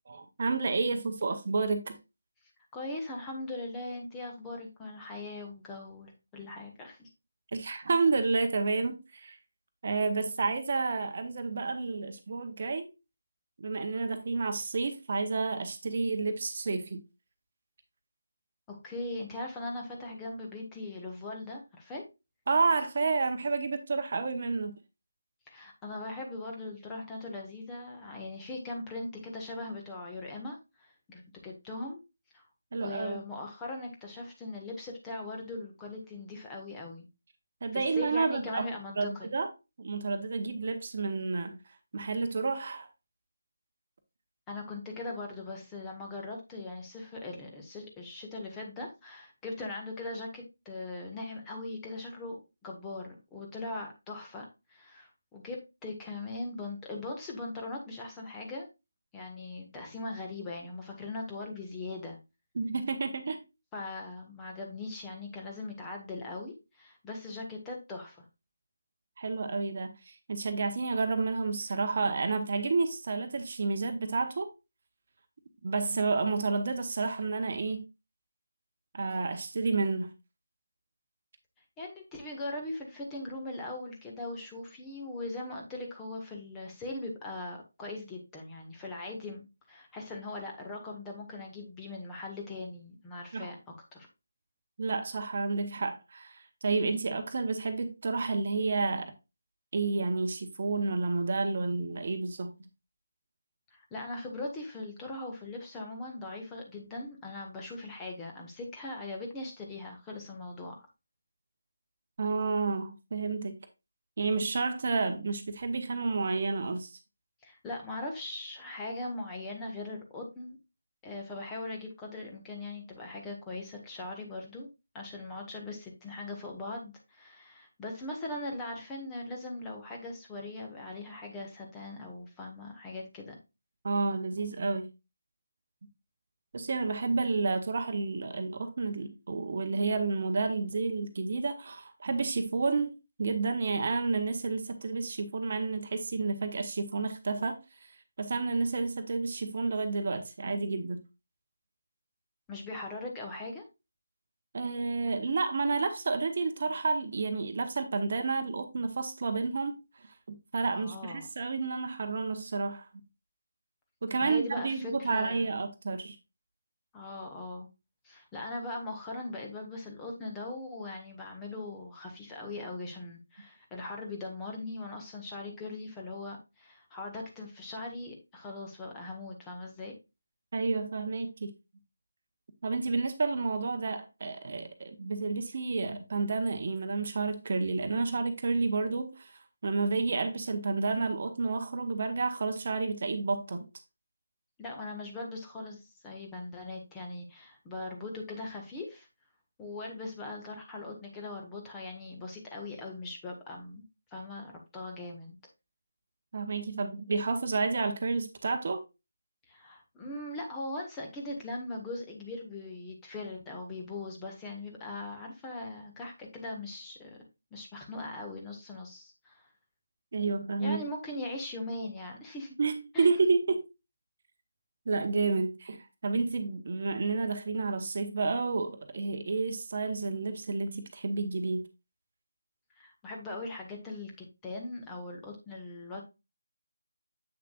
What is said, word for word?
عاملة ايه يا فوفو، اخبارك؟ كويسة الحمد لله. انتي ايه اخبارك من الحياة والجو وكل حاجة؟ الحمد لله تمام. آه بس عايزة انزل بقى الاسبوع الجاي، بما اننا داخلين على الصيف، عايزة اشتري لبس صيفي. اوكي، انتي عارفة ان انا فاتح جنب بيتي لوفال ده، عارفاه؟ اه عارفاه، انا بحب اجيب الطرح قوي منه. انا بحب برضو الطرح بتاعته لذيذة. يعني في كام برنت كده شبه بتوع يورقما، جبت جبتهم. حلو قوي. ومؤخرا اكتشفت ان اللبس بتاعه برضو الكواليتي نضيف قوي قوي. في تصدقي ان الصيف انا يعني كمان ببقى بيبقى منطقي. مترددة مترددة اجيب لبس من محل طرح. انا كنت كده برضو، بس لما جربت يعني الصيف ال- الس- الشتاء اللي فات ده، جبت من عنده كده جاكيت آه، ناعم قوي كده شكله جبار وطلع تحفة. وجبت كمان بنط... البنطس البنطلونات مش احسن حاجة. يعني تقسيمة غريبة، يعني هما فاكرينها طوال بزيادة. فما عجبنيش، يعني كان لازم يتعدل قوي. بس جاكيتات تحفة. حلو قوي ده. انت شجعتيني اجرب منهم الصراحة، انا بتعجبني ستايلات الشيميزات بتاعته. بس ببقى مترددة الصراحة ان انا ايه، آه، اشتري منه. يعني انت بيجربي في الفيتنج روم الاول كده وشوفي، وزي ما قلتلك هو في السيل بيبقى كويس جدا. يعني في العادي م- حاسه ان هو لا، الرقم ده ممكن اجيب بيه من محل تاني انا عارفاه صح. اكتر. لا صح، عندك حق. طيب انتي اكتر بتحبي الطرح اللي هي ايه؟ يعني شيفون ولا موديل ولا ايه بالظبط؟ لا، انا خبرتي في الطرحه وفي اللبس عموما ضعيفه جدا. انا بشوف الحاجه امسكها عجبتني اشتريها، خلص الموضوع. اه فهمتك. يعني مش شرط، مش بتحبي خامة معينة قصدي. لا، معرفش حاجه معينه غير القطن. آه، فبحاول اجيب قدر الامكان يعني تبقى حاجه كويسه لشعري برضو، عشان ما اقعدش البس ستين حاجه فوق بعض. بس مثلا اللي عارفين ان لازم لو حاجة سواريه يبقى عليها حاجة ستان او فاهمة حاجات كده. اه لذيذ قوي. بصي انا بحب الطرح ال- القطن ال- واللي هي الموديل دي الجديدة. بحب الشيفون جدا، يعني انا من الناس اللي لسه بتلبس شيفون، مع ان تحسي ان فجأة الشيفون اختفى. بس انا من الناس اللي لسه بتلبس شيفون لغاية دلوقتي عادي جدا. مش بيحررك او حاجة؟ أه لا، ما انا لابسه اوريدي الطرحه ال- يعني لابسه البندانه القطن فاصله بينهم. فلا مش اه، بحس قوي ان انا حرانه الصراحه. ما هي وكمان دي ده بقى بيظبط الفكرة. عليا اكتر. اه، اه. لا، انا بقى مؤخرا بقيت بلبس القطن ده، ويعني بعمله خفيف قوي قوي عشان الحر بيدمرني، وانا اصلا شعري كيرلي، فاللي هو هقعد اكتم في شعري خلاص ببقى هموت، فاهمة ازاي؟ ايوه فهماكي. طب انتي بالنسبه للموضوع ده، أه آه، بتلبسي باندانا ايه مادام شعرك كيرلي؟ لان انا شعري كيرلي برضو. لما باجي البس الباندانا القطن واخرج برجع خلاص شعري بتلاقيه اتبطط. لا، انا مش بلبس خالص اي بندانات يعني. بربطه كده خفيف، والبس بقى الطرحه القطن كده واربطها يعني بسيط قوي قوي، مش ببقى م- فاهمه ربطها جامد. فهماكي، فبيحافظ عادي على الكيرلز بتاعته. مم لا، هو وانس اكيد اتلم جزء كبير بيتفرد او بيبوظ، بس يعني بيبقى عارفه كحكه كده، مش مش مخنوقه قوي، نص نص. ايوه يعني فهماكي. ممكن يعيش يومين يعني. لا جامد. طب انتي بما اننا داخلين على الصيف بقى و- ايه ستايلز اللبس اللي انتي بتحبي تجيبيه؟ بحب قوي الحاجات الكتان او القطن،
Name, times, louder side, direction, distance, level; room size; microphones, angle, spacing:
voice 1, 0.1-1.9 7.5-9.4 9.8-12.9 13.6-17.0 22.5-24.7 32.7-33.2 37.6-38.7 39.0-39.5 39.8-41.6 41.9-42.9 62.5-63.4 69.2-74.5 75.6-77.8 78.9-80.1 93.3-93.5 94.8-99.1 99.7-102.5 112.2-113.5 114.2-117.0 133.8-134.9 136.5-151.0 154.5-162.9 164.0-166.2 180.5-181.5 182.6-193.7 206.3-208.8 220.1-220.8 222.6-223.6 224.9-231.6, right 4 dB, 40° right, 1.1 m, -30 dB
voice 2, 2.7-7.1 18.7-22.0 25.5-32.0 32.3-32.4 32.7-37.1 37.7-39.3 44.5-58.7 59.1-62.2 63.7-68.2 81.8-93.5 93.9-94.1 103.7-110.9 117.4-120.6 121.0-133.4 152.5-153.6 160.7-161.3 164.2-165.5 166.9-167.7 168.0-179.9 194.6-199.1 199.6-203.8 204.1-205.4 209.5-217.2 217.5-219.5 220.6-222.5 222.9-223.1 232.8-236.0, left 2 dB, 10° left, 1.6 m, -40 dB
8.1 x 6.8 x 2.4 m
figure-of-eight pair, 155°, 0 cm